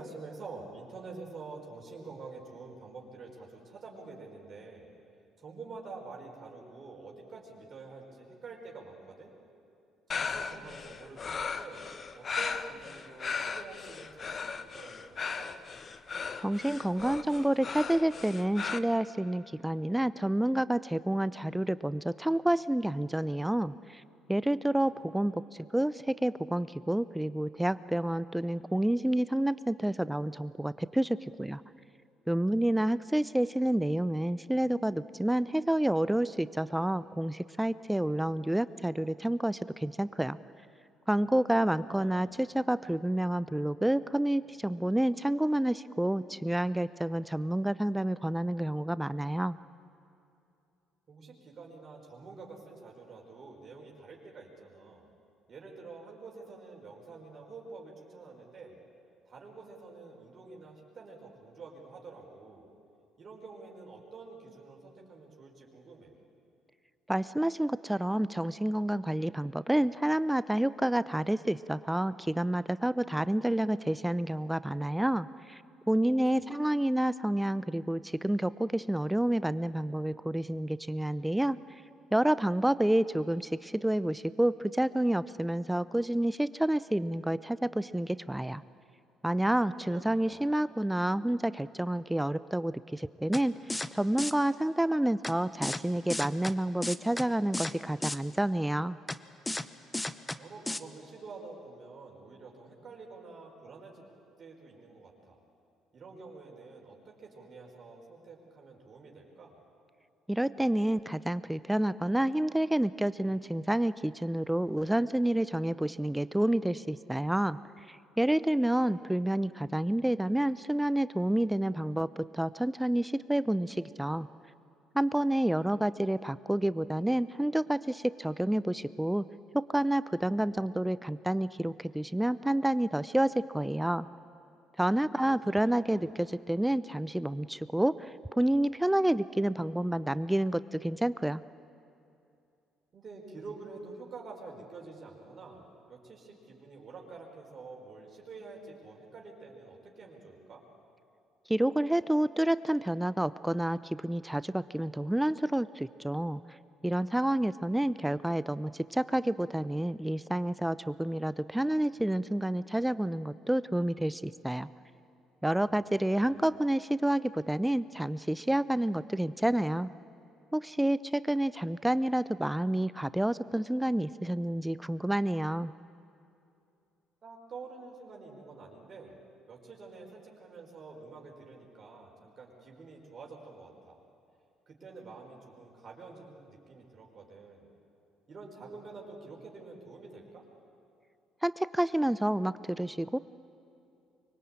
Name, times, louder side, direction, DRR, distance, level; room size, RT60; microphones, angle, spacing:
voice 1, 0.0-4.9 5.4-9.3 10.1-11.8 12.1-15.6 42.0-42.3 51.1-55.1 55.5-58.8 59.2-62.7 63.2-66.1 76.3-76.4 89.9-90.5 100.4-104.0 104.4-105.4 105.9-109.5 135.0-136.1 142.9-150.6 166.1-166.5 177.2-179.2 179.5-184.0 184.7-187.7 188.3-190.4, right 4 dB, 45° right, -1 dB, 4.9 m, -48 dB
sound 1, 10.1-18.8, left 5 dB, 40° left, 1.1 m, -37 dB
voice 2, 16.4-24.0 24.3-25.4 25.7-31.6 32.3-40.4 41.1-49.6 67.1-75.6 75.9-81.6 82.1-88.6 89.2-93.5 93.9-99.0 110.3-117.6 117.9-124.3 124.9-129.2 129.5-134.1 134.8-141.4 151.5-156.4 156.8-164.7 165.4-169.9 170.5-175.7 191.4-193.2, right 1 dB, 5° right, 16 dB, 0.7 m, -29 dB
sound 2, 93.3-93.4 93.7-93.9 94.2-94.3 95.2-95.3 95.6-95.8 96.1-96.5 96.8-97.2 97.5-97.7 98.0-98.2 99.1-99.2 99.5-99.6 99.9-100.4 100.7-100.8, left 1 dB, 10° left, 1.1 m, -33 dB
24.0 x 23.5 x 8.9 m, 2.6 s
hypercardioid pair, 50°, 0 cm